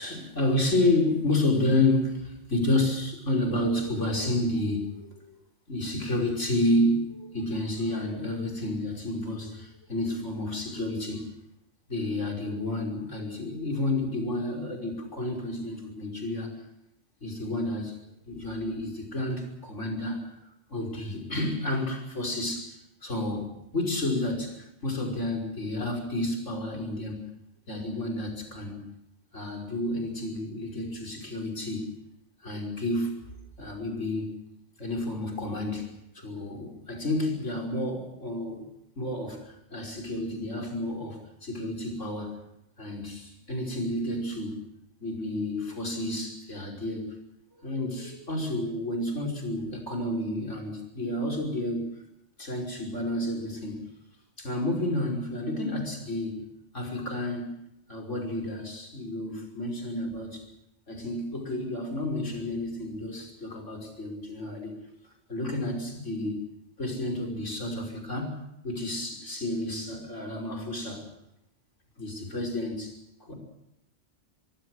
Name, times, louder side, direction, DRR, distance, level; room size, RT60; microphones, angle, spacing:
voice 1, 0.0-5.4 5.7-11.3 11.9-16.6 17.2-18.0 18.3-20.3 20.7-27.3 27.7-28.9 29.3-32.0 32.4-33.1 33.6-34.4 34.8-38.6 39.0-42.4 42.8-44.6 45.0-47.2 47.6-51.9 52.4-53.9 54.4-56.5 56.7-57.5 57.9-60.5 60.9-64.8 65.3-66.4 66.8-68.4 68.6-71.1 72.0-73.3, left 1 dB, 80° left, 1 dB, 5.9 m, -30 dB
24.5 x 23.5 x 6.4 m, 0.83 s
omnidirectional pair, 1.2 m